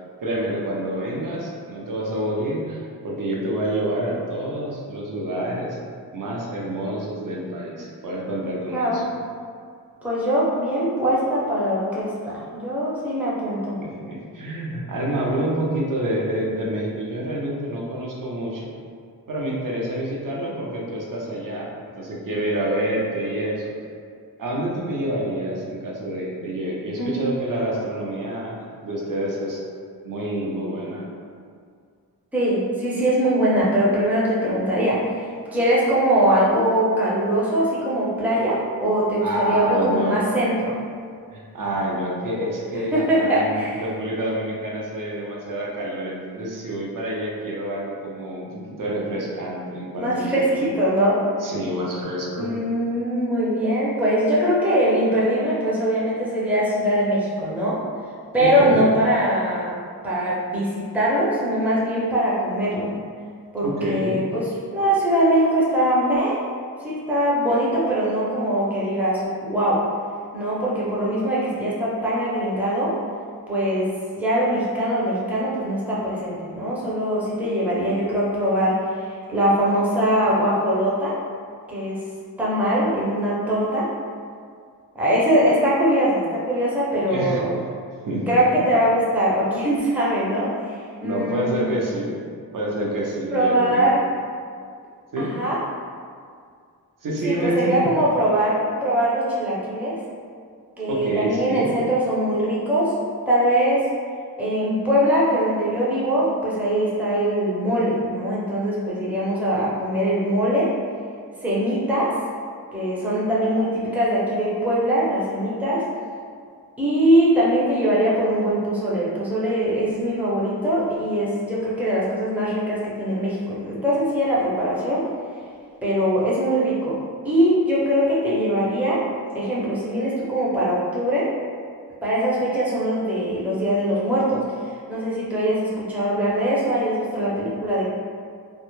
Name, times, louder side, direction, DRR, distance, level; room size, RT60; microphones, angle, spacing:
voice 1, 0.2-5.8 6.1-9.1 13.8-18.7 19.3-23.7 24.4-29.6 30.0-31.1 39.2-40.2 41.3-50.7 51.4-52.5 58.4-58.8 63.6-64.2 86.9-87.4 88.0-88.3 91.0-92.2 92.5-93.9 95.1-95.3 97.0-97.9 100.9-101.7, right 1 dB, 55° right, -3 dB, 0.6 m, -27 dB
voice 2, 10.0-13.8 27.0-27.3 32.3-40.8 42.9-43.8 50.0-51.2 52.4-57.8 58.3-59.8 60.0-62.9 63.5-66.4 66.8-69.8 70.3-72.9 73.5-81.2 81.7-82.0 82.4-83.9 84.9-87.6 88.3-91.7 93.3-94.0 95.2-95.6 97.2-100.0 100.8-103.0 103.3-103.9 104.4-110.7 111.4-112.1 112.7-115.9 116.8-125.1 125.8-127.0 127.2-129.1 129.3-131.3 132.0-134.4 134.9-137.8, equal, 5° right, -7 dB, 0.5 m, -22 dB
2.2 x 2.0 x 3.0 m, 2.2 s
wide cardioid pair, 70°, 39 cm